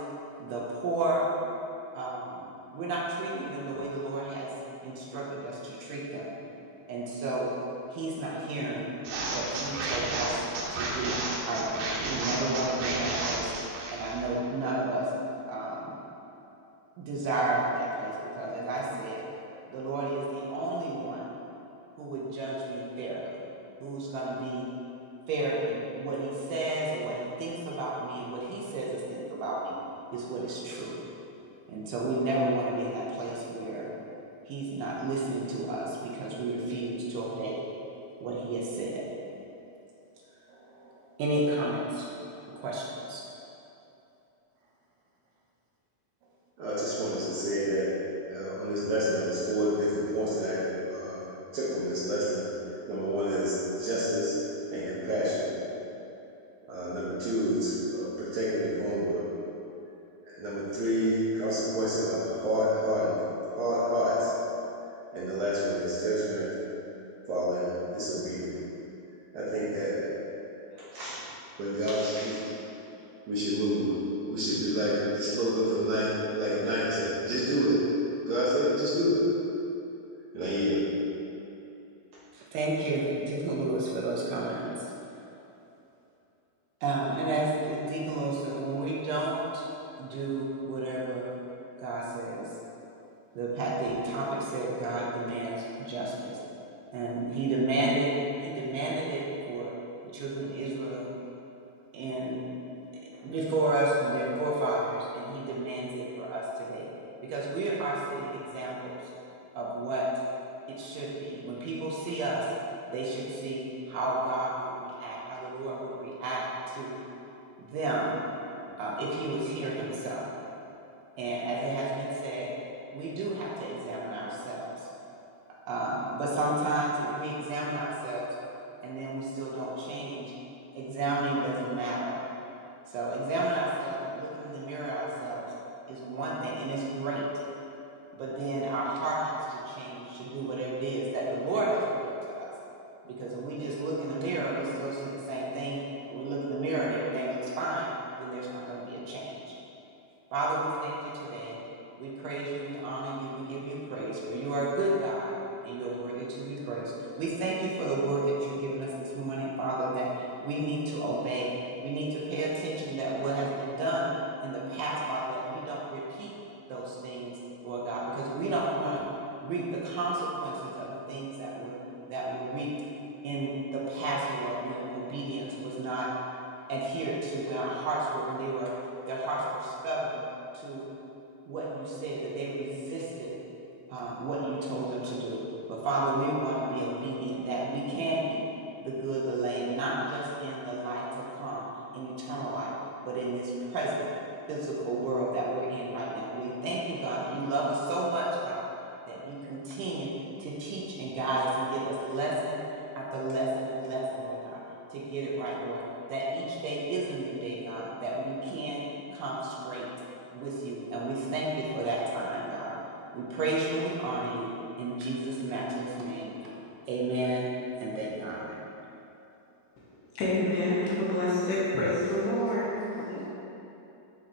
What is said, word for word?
the poor, um, we're not treating them the way the Lord has instructed us to treat them. And so he's not hearing what he told us to do. Um, we never want to make that place, and I know none of us um, desire that place, because as I said, the Lord is the only one who would judge me fairly, who's going to be fair in what he says and what he thinks about me, and what he says is thinks about me is what is true. And so we never want to be in that place where he's not listening to us because we refuse to obey what he has said. Any comments, questions? I just wanted to say that uh, on this lesson, there was four different points that I uh, took from this lesson. Number one is justice and compassion. Uh, number two is uh, protecting the vulnerable. Number three, consequences of a hard, hard, hard heart. And the last one is judgment following disobedience. I think that when God speaks, we should move. We should be like the slogan from Nike, like Nike said, just do it. God said, just do it. And I yield. Thank you, Deacon Lewis, for those comments. Um, and as Deacon Lewis said, when we don't do whatever God says, the, the topic said God demands justice. And he demanded, he demanded it for the children of Israel and before us and their forefathers, and he demands it for us today. Because we are setting examples of what it should be. When people see us, they should see how God would react, how the Lord would react to them um, if he was here himself. And as it has been said, we do have to examine ourselves. Um, but sometimes if we examine ourselves and then we still don't change, examining doesn't matter. So examine ourselves, look in the mirror ourselves is one thing, and it's great. But then our heart has to change to do whatever it is that the Lord has revealed to us. Because if we just look in the mirror, we still see the same thing. When we look in the mirror and everything looks fine, then there's not going to be a change. Father, we thank you today. We praise you, we honor you, we give you praise, for you are a good God, and you're worthy to be praised. We thank you for the word that you've given us this morning, Father, that we need to obey. We need to pay attention that what has been done in the past, Father, that we don't repeat those things, Lord God, because we don't want to reap the consequences of the things that were, that were reaped in the past, Lord, when obedience was not adhered to, when our hearts were, when they were, their hearts were stubborn to what you said, that they resisted um, what you told them to do. But Father, we want to be obedient, that we can be the good, the lame, not just in the life to come, in eternal life, but in this present physical world that we're in right now. We thank you, God. You love us so much, God, that you continue to teach and guide us and give us lesson after lesson after lesson, Lord God, to get it right, Lord. That each day is a new day, God, that we can come straight with you. And we thank you for that time, God. We praise you and honor you. In Jesus' matchless name, amen and thank God. Amen. Have a blessed day. Praise the Lord.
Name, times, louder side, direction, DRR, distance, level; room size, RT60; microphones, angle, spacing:
voice 1, 0.4-1.3 1.9-4.5 4.8-6.3 6.9-7.5 7.9-8.9 9.3-11.2 11.4-13.5 13.9-15.1 15.5-16.0 17.0-19.2 19.7-21.3 22.0-23.4 23.8-24.7 25.3-29.8 30.1-30.9 31.7-33.9 34.5-37.6 38.2-39.1 40.5-42.1 42.6-43.2 82.3-84.9 86.8-89.7 90.0-91.3 91.8-92.5 93.3-96.4 96.9-99.7 100.1-101.1 101.9-102.4 103.1-106.9 107.2-109.1 109.5-110.1 110.7-112.5 112.9-117.0 117.6-118.2 118.8-120.3 121.2-122.5 122.9-124.9 125.7-128.4 128.8-130.3 130.7-132.2 132.9-135.5 135.9-137.3 138.1-142.5 143.1-147.9 148.2-149.5 150.3-151.6 152.0-155.4 155.6-161.6 161.8-164.1 164.4-166.4 166.7-169.0 169.4-171.8 172.1-172.7 173.2-176.1 176.7-178.7 179.1-180.2 180.5-180.9 181.5-183.4 183.9-185.4 185.7-188.4 188.8-191.7 191.9-192.7 193.0-194.1 194.5-198.7 199.1-200.1 200.4-204.6 204.9-205.8 206.1-208.8 209.1-209.9 210.3-212.8 213.1-214.5 214.8-217.5 217.8-218.6, right 2 dB, 75° right, -4 dB, 3.4 m, -32 dB
sound 1, 9.0-14.3, right 3 dB, 90° right, 3.9 m, -32 dB
voice 2, 46.6-48.0 48.3-51.2 51.5-52.5 52.9-54.4 54.7-55.5 56.7-59.2 60.2-63.2 63.5-64.3 65.1-66.6 67.3-68.6 69.3-70.1 70.9-71.1 71.6-72.5 73.3-73.9 74.2-77.8 78.2-79.3 80.3-80.8, equal, 60° right, -8 dB, 2.7 m, -29 dB
voice 3, 220.1-223.3, left 1 dB, 70° left, -6 dB, 3.0 m, -28 dB
14.5 x 6.6 x 3.3 m, 2.9 s
omnidirectional pair, 5.7 m